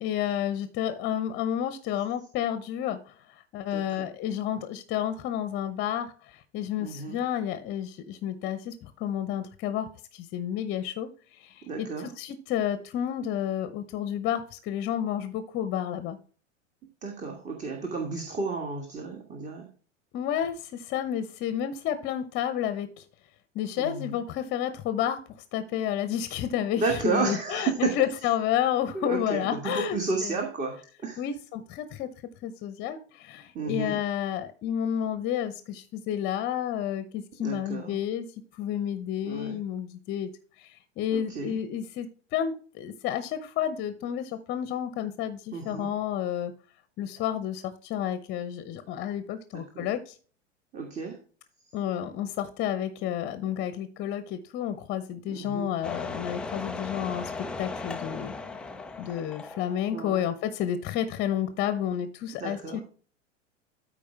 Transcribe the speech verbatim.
Et heu, j'étais un un moment, j'étais vraiment perdue, heu D'accord. et je rentre j'étais rentrée dans un bar et je me Mmh mh. souviens, il y a et je je m'étais assise pour commander un truc à boire parce qu'il faisait méga chaud et tout de D'accord. suite, heu, tout le monde, heu, autour du bar parce que les gens mangent beaucoup au bar là-bas. D'accord, OK, un peu comme bistrot, hein, je dirais on dirait? Ouais, c'est ça, mais c'est même s'il y a plein de tables avec des chaises, ils Mmh. vont préférer être au bar pour se taper, heu, la discute avec D'accord. le avec le serveur ou OK, voilà. beaucoup plus C'est sociable, quoi. oui, ils sont très, très, très, très sociables Mmh et mh. heu, ils m'ont demandé, heu, ce que je faisais là, heu, qu'est-ce qui D'accord. m'arrivait, s'ils pouvaient m'aider, ils Ouais. m'ont guidée et tout et OK. et et c'est plein d c'est à chaque fois de tomber sur plein de gens comme ça Mmh mh. différents, heu, le soir de sortir avec, heu, je je à l'époque, j'étais en D'accord. coloc OK. heu, on sortait avec, heu, donc avec les colocs et tout, on croisait des Mmh gens, heu, mh. on avait croisé des gens à un spectacle de de flamenco et Ouais. en fait, c'est des très, très longues tables où on est tous assis D'accord.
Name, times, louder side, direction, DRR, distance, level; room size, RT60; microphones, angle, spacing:
voice 1, 0.0-16.2 20.1-23.0 23.5-25.2 25.5-30.4 31.2-32.1 32.4-38.3 38.5-40.3 40.6-46.5 47.0-50.2 51.7-58.3 59.0-62.8, left 10 dB, 30° left, 11 dB, 0.9 m, -31 dB
voice 2, 3.7-4.1 6.8-7.2 11.7-12.1 17.0-19.7 23.8-24.2 26.7-27.9 28.9-30.8 31.0-31.2 33.5-34.0 37.4-37.9 39.3-39.6 41.1-41.6 45.5-45.9 49.5-49.9 50.7-51.2 55.3-55.7 59.9-60.3 62.4-62.8, right 4 dB, 20° right, 3 dB, 1.6 m, -32 dB
sound 1, 55.8-60.3 60.6-60.7, left 3 dB, 5° left, 0.3 m, -37 dB
13.0 x 4.9 x 3.3 m, 0.40 s
figure-of-eight pair, 90°, 37 cm